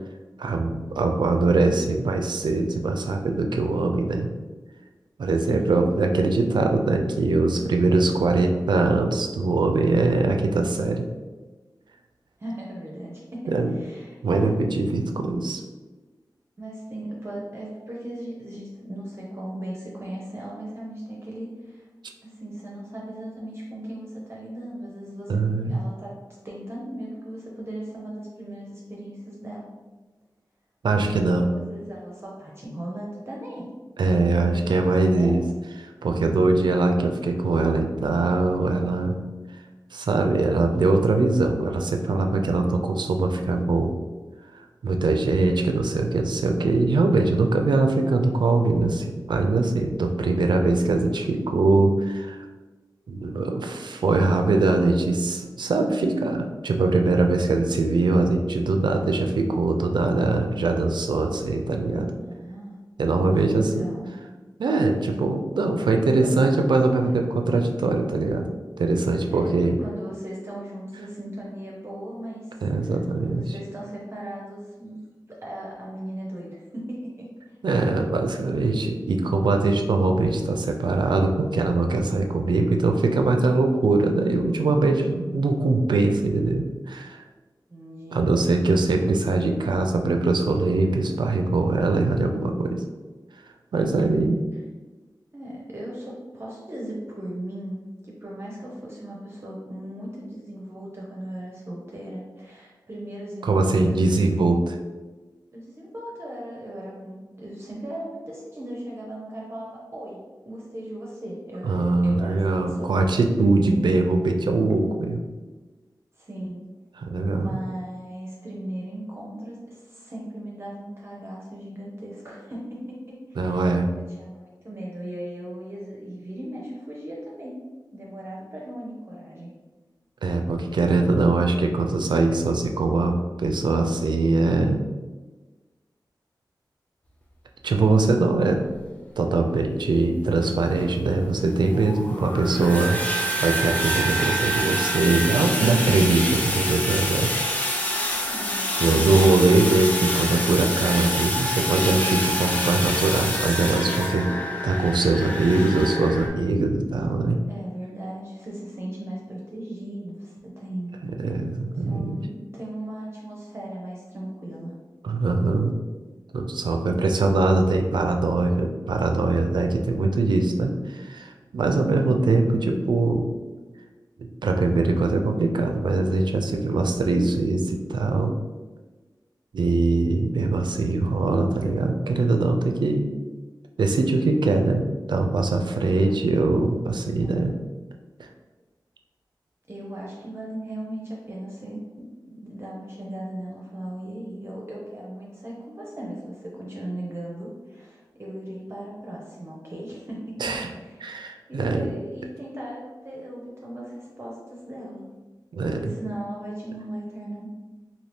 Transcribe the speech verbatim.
a- amadurece mais cedo e mais rápido que o homem, né? Por exemplo, é aquele ditado, né, que os primeiros quarenta anos do homem é a quinta série. É verdade. Né? Mas eu me divirto com isso. Mas tem, pode- é porque a gen- a gente, não sei quão bem você conhece ela, mas realmente tem aquele, assim, você não sabe exatamente com quem você tá lidando. Às vezes você, Ah, ela tá tentando mesmo que você poderia ser uma das primeiras experiências dela. acho que não. Às vezes ela só tá te enrolando também. É, eu acho que é mais isso. Porque no dia lá que eu fiquei com ela e tal, ela, sabe, ela deu outra visão. Ela sempre falava que ela não costuma ficar com muita gente, que não sei o que, não sei o que. E realmente, eu nunca vi ela ficando com alguém assim. Mas assim, da primeira vez que a gente ficou, foi rápido, a gente sabe ficar. Tipo, a primeira vez que a gente se viu, a gente do nada já ficou, do nada já dançou assim, tá ligado? Ah, E normalmente assim. legal. É, tipo, não, foi interessante, mas ao mesmo tempo contraditório, tá ligado? Interessante É, porque. quando vocês estão juntos a sintonia é boa, mas É, quando vocês exatamente. estão separados, a, a menina é doida. É, basicamente. E como a gente normalmente está separado, porque ela não quer sair comigo, então fica mais a loucura. Daí, ultimamente, não compensa, entendeu? A não ser que eu sempre saia de casa para ir para os rolês, esparre com ela e fazer alguma coisa. Mas aí. É, eu só posso dizer por mim que por mais que eu fosse uma pessoa muito desenvolta quando eu era solteira, primeiros Como assim, encontros, desenvolto? eu desenvolta, eu era, eu era muito, eu sempre era muito decidida. Eu chegava num cara e falava, oi, gostei de você. Eu, Ah, eu era essa legal. Com pessoa. atitude mesmo, o peito é um louco mesmo. Sim, Ah, legal. mas primeiro encontro sempre me dava um cagaço gigantesco. Não é. Eu tinha muito medo. E aí eu ia, e vira e mexe, eu fugia também. Demorava pra reunir coragem. É, porque querendo ou não, acho que quando sair sozinho com uma pessoa assim, é. Tipo, você não é totalmente transparente, né? Você tem medo que uma pessoa vai ter aquilo que pensa de você. Dá, dá acredito, entendeu? No, no rolê mesmo, quando é por acaso, você pode agir de forma mais natural, mas é mais porque tá com seus amigos ou suas amigas e tal, né? É verdade, você se sente mais protegido, você tem, É, tem, um- exatamente. tem uma atmosfera mais tranquila. Aham. Não só foi pressionado, tem paranoia, paranoia, né? Que tem muito disso, né? Mas ao mesmo tempo, tipo, pra primeira coisa é complicado, mas a gente já se viu umas três vezes e tal, e mesmo assim rola, tá ligado? Querendo ou não, tem que decidir o que quer, né? Dar um passo à frente ou assim, né? Eu acho que vale realmente a pena você dar uma chegada nela e falar, oi, e aí, eu, eu quero muito sair com você, mas se você continua negando, eu irei para a próxima, ok? E, É, ver, e tentar ter, obter umas respostas dela. Porque né? senão ela vai te enrolar eternamente.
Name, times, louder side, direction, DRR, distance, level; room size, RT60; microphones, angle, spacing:
voice 1, 0.4-4.3 5.2-11.1 13.5-13.7 14.2-15.6 25.3-25.8 30.8-31.5 34.0-35.4 36.0-39.2 39.9-43.9 44.8-52.5 53.1-62.1 63.0-63.9 64.6-68.5 68.8-69.8 72.6-73.4 77.6-87.2 88.1-92.8 93.7-94.4 103.4-104.7 111.6-115.2 117.0-117.6 123.4-123.9 130.2-134.8 137.6-138.6 139.2-143.0 143.4-147.3 148.8-154.3 154.6-157.4 161.0-162.2 165.0-165.7 166.3-173.3 174.2-178.3 179.5-183.1 183.8-187.5 188.2-188.3 200.4-200.7 201.0-201.9 205.5-205.9, right 3 dB, 80° right, 4 dB, 0.4 m, -22 dB
voice 2, 5.4-5.8 12.4-13.4 13.7-14.6 16.6-21.9 22.2-25.4 25.7-26.1 26.4-29.7 31.3-33.7 34.1-35.5 62.2-62.8 63.3-64.1 66.1-66.6 67.0-67.2 69.3-75.0 75.3-77.1 77.5-77.6 87.7-88.3 95.3-97.8 98.0-104.4 105.5-110.2 110.5-112.9 113.7-113.8 116.2-116.6 117.3-123.6 124.2-124.3 124.6-127.6 127.9-129.5 148.3-149.1 157.5-161.0 161.8-164.7 166.8-167.1 185.7-186.2 187.2-187.5 189.7-201.1 201.5-205.1 205.6-207.5, right 1 dB, 35° right, -4 dB, 0.5 m, -37 dB
sound 1, 138.5-138.6 139.3-139.4 140.3-156.3, equal, 20° left, 0.5 m, -27 dB
2.7 x 2.7 x 3.3 m, 1.3 s
wide cardioid pair, 100°, 8 cm